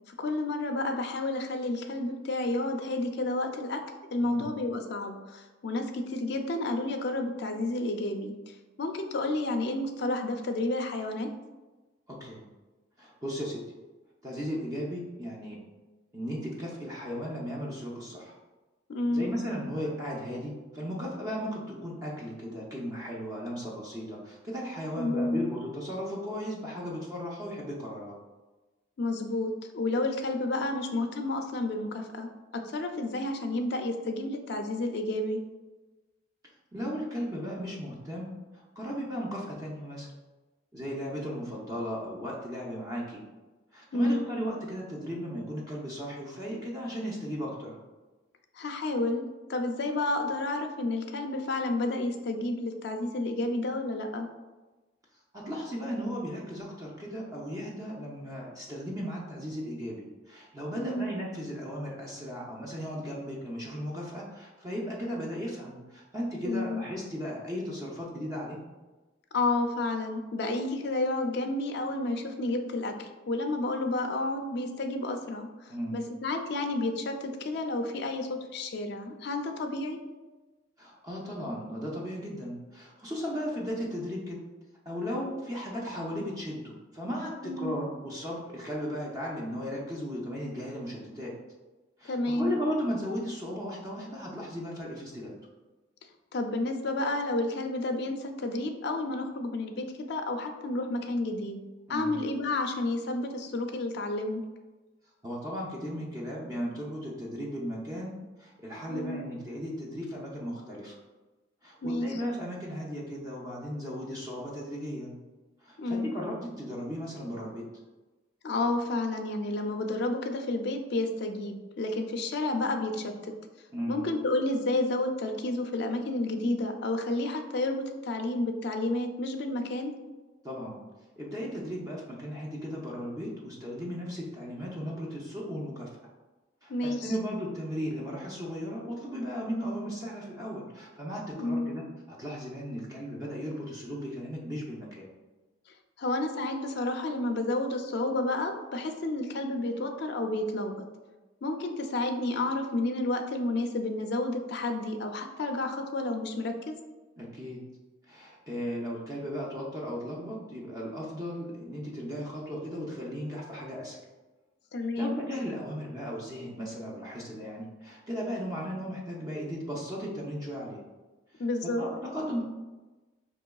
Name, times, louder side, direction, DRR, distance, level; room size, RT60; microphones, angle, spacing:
voice 1, 0.1-3.8 4.1-11.3 18.9-19.2 25.0-25.4 29.0-32.3 32.5-35.4 43.9-44.3 48.6-49.2 49.5-54.3 60.8-61.1 66.4-66.8 69.3-80.0 87.4-87.7 92.1-92.5 96.3-101.6 101.9-104.4 108.9-109.2 111.8-112.1 115.8-116.1 118.4-123.3 123.9-129.9 136.7-137.1 141.4-141.8 146.0-150.7 151.4-156.7 164.7-165.2 171.4-171.8, left 2 dB, 55° left, 4 dB, 0.4 m, -30 dB
voice 2, 4.3-4.6 12.1-12.4 13.0-13.7 14.2-15.6 16.1-18.4 19.1-28.1 36.7-40.1 40.7-43.2 43.7-47.7 55.3-68.6 75.7-76.0 80.8-84.4 84.9-91.3 92.0-95.3 101.9-102.2 105.2-110.9 111.6-115.2 115.6-117.6 123.7-124.0 130.4-130.8 131.2-135.9 136.6-145.1 157.2-157.6 158.1-164.0 165.0-170.8 171.8-172.4, equal, 20° right, -4 dB, 0.6 m, -36 dB
4.6 x 3.0 x 2.3 m, 1.2 s
head